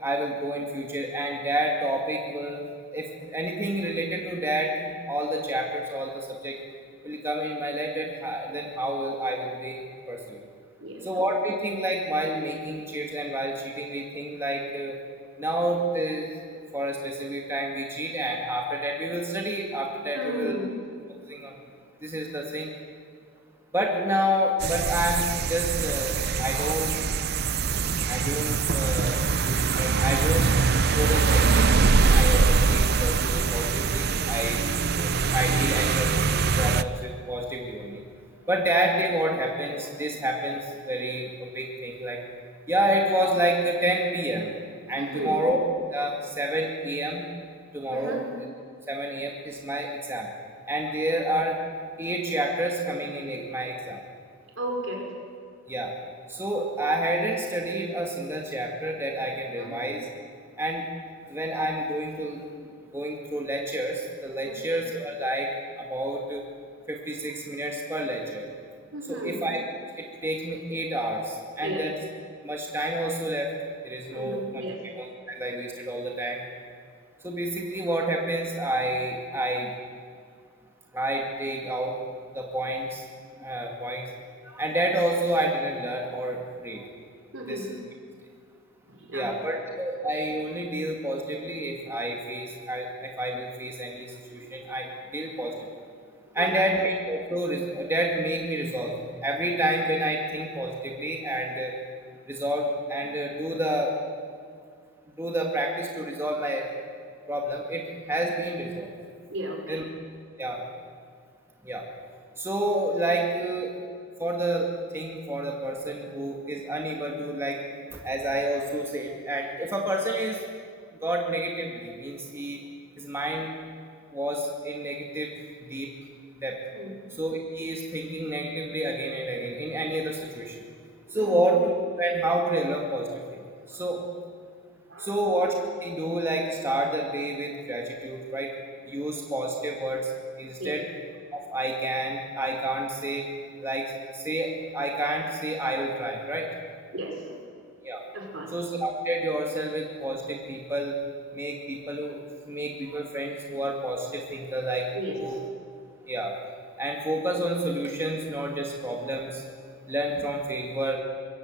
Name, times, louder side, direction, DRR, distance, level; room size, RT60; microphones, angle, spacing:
voice 1, 0.0-2.6 2.9-6.6 7.0-10.4 11.0-15.0 15.4-16.3 16.7-20.5 21.3-21.6 22.0-22.7 23.7-26.9 28.1-30.5 31.0-34.6 34.9-38.0 38.5-42.2 42.7-44.5 44.9-45.6 45.9-47.2 47.7-48.5 48.9-50.3 50.7-51.6 52.0-54.0 55.7-55.9 56.3-60.1 60.6-60.8 61.3-62.4 62.9-65.5 65.8-66.5 66.9-68.5 69.1-69.6 70.0-71.9 72.4-73.5 73.8-74.6 75.0-76.4 77.2-79.7 80.9-81.9 82.3-83.0 83.4-84.0 84.4-86.8 87.5-87.8 89.1-95.5 96.3-101.8 102.3-103.9 105.2-106.7 107.3-108.9 109.7-109.8 110.4-110.6 111.6-111.8 112.4-113.7 114.2-114.7 114.9-117.6 117.9-120.4 121.0-122.6 123.0-123.5 124.1-125.3 125.6-125.9 126.4-126.6 127.2-130.6 131.1-133.2 133.7-134.1 135.0-135.5 135.8-138.5 138.9-140.1 140.4-140.8 141.3-143.3 143.6-146.5 147.8-148.0 148.5-151.0 151.3-154.9 155.1-155.4 156.1-156.3 156.8-159.4 159.9-161.0, right 1 dB, 10° right, 0 dB, 2.3 m, -29 dB
voice 2, 20.1-20.7 34.8-34.9 45.0-45.3 47.9-48.2 54.6-55.0 59.5-59.8 64.5-64.6 68.9-69.4 71.6-71.8 74.1-74.8 87.3-87.7 88.9-89.6 96.4-96.7 109.3-109.8 126.7-126.9 131.1-131.4 134.9-135.2 140.6-140.8 146.9-147.3 148.1-148.6 154.9-155.4, right 1 dB, 70° right, 1 dB, 5.6 m, -34 dB
sound 1, 24.6-36.8, right 4 dB, 50° right, 0.7 m, -23 dB
26.0 x 22.5 x 8.0 m, 2.2 s
head